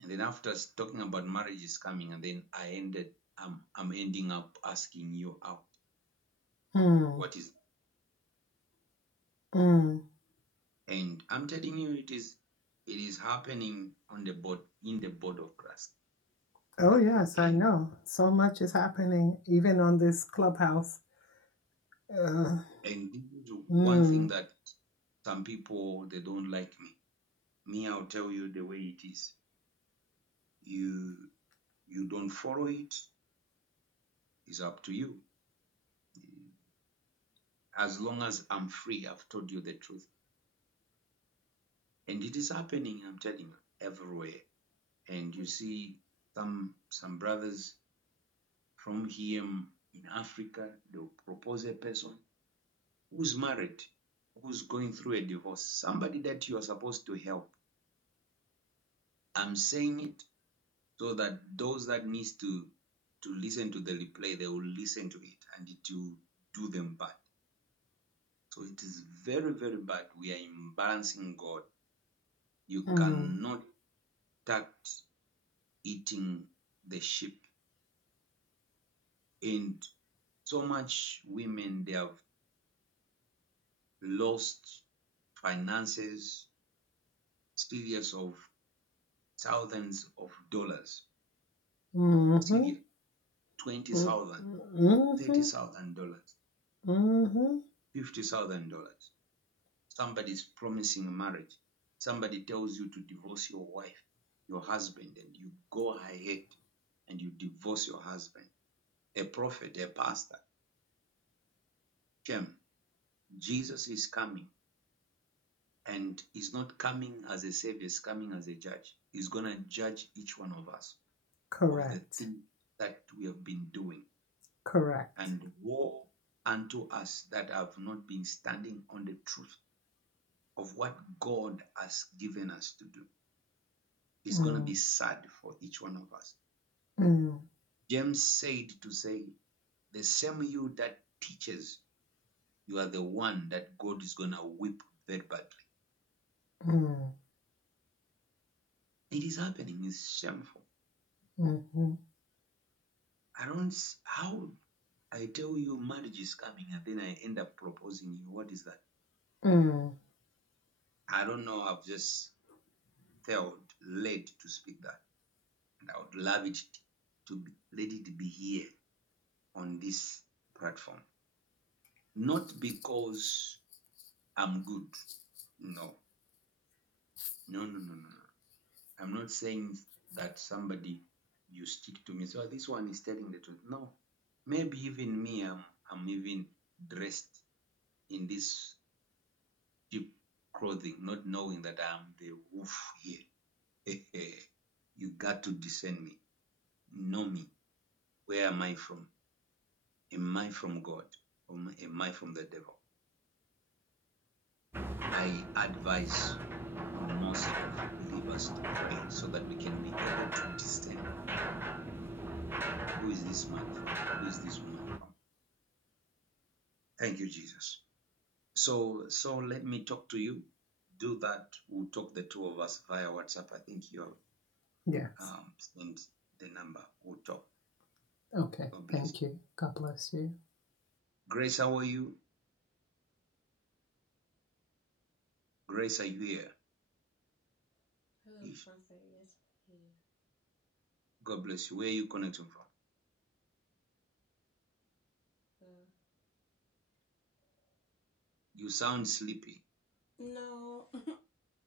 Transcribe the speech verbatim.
And then after talking about marriage is coming, and then I ended, um, I'm ending up asking you out. Mm. What is? Mm. And I'm telling you, it is, it is happening on the board, in the body of Christ. Oh yes, I know. So much is happening, even on this clubhouse. Uh, and this is one mm. thing that some people, they don't like me. Me, I'll tell you the way it is. You, you don't follow it. It's up to you. As long as I'm free, I've told you the truth. And it is happening, I'm telling you, everywhere. And you see some some brothers from here in Africa, they'll propose a person who's married, who's going through a divorce, somebody that you are supposed to help. I'm saying it so that those that needs to, to listen to the replay, they will listen to it and it will do them bad. So it is very, very bad. We are imbalancing God. You mm. cannot start eating the sheep. And so much women, they have lost finances, serious of thousands of dollars. Mm-hmm. twenty thousand, mm-hmm. thirty thousand dollars, mm-hmm. fifty thousand dollars. Somebody's promising marriage. Somebody tells you to divorce your wife, your husband, and you go ahead and you divorce your husband. A prophet, a pastor. Shem, Jesus is coming. And he's not coming as a savior, he's coming as a judge. He's going to judge each one of us. Correct. The thing that we have been doing. Correct. And woe unto us that have not been standing on the truth of what God has given us to do. It's mm. going to be sad for each one of us. Mm. James said to say, the same you that teaches, you are the one that God is going to whip very badly. Mm. It is happening. It's shameful. Mm-hmm. I don't, how I tell you marriage is coming and then I end up proposing you. What is that? Mm. I don't know. I've just felt led to speak that. And I would love it to be, let it be here on this platform. Not because I'm good. No. No, no, no, no. I'm not saying that somebody, you stick to me, so this one is telling the truth. No. Maybe even me, I'm, I'm even dressed in this cheap clothing, not knowing that I'm the wolf here. You got to discern me. Know me. Where am I from? Am I from God? Or am I from the devil? I advise most believers to pray so that we can be able to discern. Who is this man from? Who is this woman from? Thank you, Jesus. So, so let me talk to you. Do that. We'll talk the two of us via WhatsApp. I think you have yes. um, sent the number. We'll talk. Okay. Thank you. God bless you. Grace, how are you? Grace, are you here? Hello, yes. Prophet. Yes, I'm here. God bless you. Where are you connecting from? Uh, you sound sleepy. No.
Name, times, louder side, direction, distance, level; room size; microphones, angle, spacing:
voice 1, 0.0-3.1 3.4-5.6 7.2-7.5 10.9-12.3 12.9-15.9 17.4-17.6 22.8-24.4 25.2-26.9 27.7-29.3 30.7-31.3 31.9-33.1 34.5-35.2 36.4-36.5 37.7-40.0 42.1-44.4 45.1-46.0 46.4-47.7 48.8-49.7 49.9-52.2 53.1-53.9 54.4-57.4 59.3-60.1 61.0-62.7 63.2-66.2 66.5-67.2 68.6-71.6 72.7-73.7 74.5-75.0 75.8-76.5 76.8-77.3 79.4-79.8 80.5-82.1 84.0-84.8 85.4-86.4 87.7-88.5 89.4-91.0 92.4-92.8 93.6-94.4 95.2-96.2 97.9-99.1 100.0-101.4 102.0-104.0 104.5-106.4 107.1-108.5 109.1-110.2 112.2-112.5 113.3-114.5 115.8-120.9 121.7-122.4 122.8-124.0 125.2-126.1 126.4-129.6 130.6-133.0 134.2-136.3 137.9-139.3 139.9-141.0 141.2-141.8 142.7-144.7 145.1-145.5 149.1-150.5 153.3-154.5 155.1-158.8 161.1-162.3 163.2-165.0 165.8-166.6 167.3-168.7 169.5-170.2 170.6-171.0 172.2-173.6 174.4-175.0 175.6-175.9 177.5-178.2 179.0-179.8 180.1-181.0 181.5-183.9 184.5-186.5 186.8-187.2 188.1-188.7 189.9-190.1 190.5-193.2 193.9-194.5 195.0-196.1 196.9-197.5 198.3-199.0 200.1-201.0 201.5-202.7 205.1-206.4 206.9-211.0 213.0-213.9 214.2-215.1 217.0-217.8 218.6-220.4 221.0-224.2 225.2-226.1 226.4-227.4 228.7-229.0 231.3-232.1 235.7-236.5 238.4-238.6 241.2-242.6 248.5-249.6, right 4 dB, 75° right, 0.7 m, -38 dB
voice 2, 6.7-7.2 9.5-10.0 16.8-20.8 22.1-22.8 23.7-24.3 72.9-73.3 91.9-92.7 93.9-94.1 94.4-95.5 96.8-97.6 121.5-121.9 124.7-125.0 134.3-134.7 137.0-137.4 146.6-147.1 151.4-152.0 159.4-160.0 224.9-225.1 228.3-230.3, left 2 dB, 80° left, 0.7 m, -27 dB
sound 1, 204.7-215.0, right 2 dB, 10° right, 0.4 m, -39 dB
voice 3, 238.2-239.2 239.7-239.9 245.6-245.9 250.2-251.2, left 3 dB, 30° left, 1.4 m, -48 dB
3.4 x 3.0 x 4.1 m
head